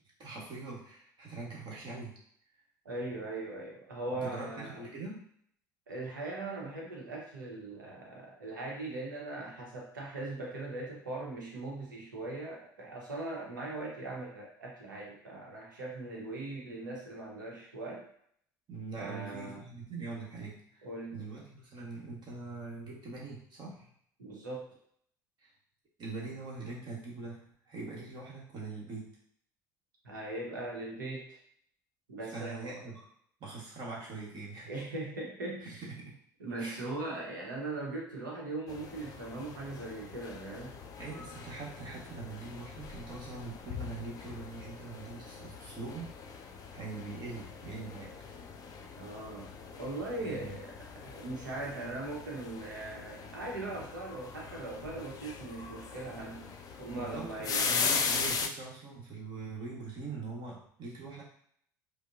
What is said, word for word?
حرفيا هترجّع وحش أوي. أيوه، أيوه، أيوه. هو أنت جرّبت تاكله قبل كده؟ الحقيقة أنا باحب الأكل ال العادي، لإن أنا حسبتها حسبة كده لقيت الحوار مش مُجزي شوية، أصل أنا معايا وقت أعمل أكل عادي، فأنا شايف إن الway للناس اللي ما عندهاش وقت. لأ، أنا في آآ حاجة تانية أقول لك عليها. قُل لي. دلوقتي مثلًا أنت جِبت بانيه صح؟ بالضبط. البانيه دوّة اللي أنت هتجيبه ده هيبقى ليك لوحدك والّا للبيت؟ هيبقى للبيت، بس هو فهتبقى مخسّرة معاك شويتين. بس هو يعني أنا لو جِبت لوحدي هم ممكن يتفهّموا حاجة زي كده، فاهم؟ أيوه بس أنت حتى حتى لمّا تجيب لوحدك أنت مثلًا طول ما أنا هاجيب كيلو بانيه أنت لمّا تيجي تس تسلقه هي بيقل، بيقل معاك. آه، والله إمم. مش عارف يعني أنا ممكن آه، عادي بقى أختار حتى لو فرق بسيط مش مشكلة عندي، هُم بالضبط، لمّا ي هي هي الفكرة أصلًا في الwhey protein إن هو ليك لوحدك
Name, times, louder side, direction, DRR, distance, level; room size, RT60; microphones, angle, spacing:
voice 1, 0.2-2.1 4.1-5.2 18.7-23.9 25.4-25.5 26.0-27.4 27.7-29.1 32.2-33.0 33.4-34.7 35.7-36.1 36.6-36.8 41.0-46.1 46.7-48.1 50.2-50.5 56.9-61.2, right 3 dB, 50° right, -3 dB, 1.4 m, -43 dB
voice 2, 2.8-4.8 5.9-18.1 19.0-19.6 20.8-21.2 24.2-24.8 30.0-31.4 32.1-32.8 34.7-35.8 36.4-40.7 48.9-50.7 51.0-56.5 56.8-57.9, right 2 dB, 85° right, -2 dB, 0.9 m, -40 dB
sound 1, 38.7-58.5, left 5 dB, 40° left, 0.5 m, -39 dB
5.0 x 2.2 x 2.6 m, 0.65 s
hypercardioid pair, 65°, 10 cm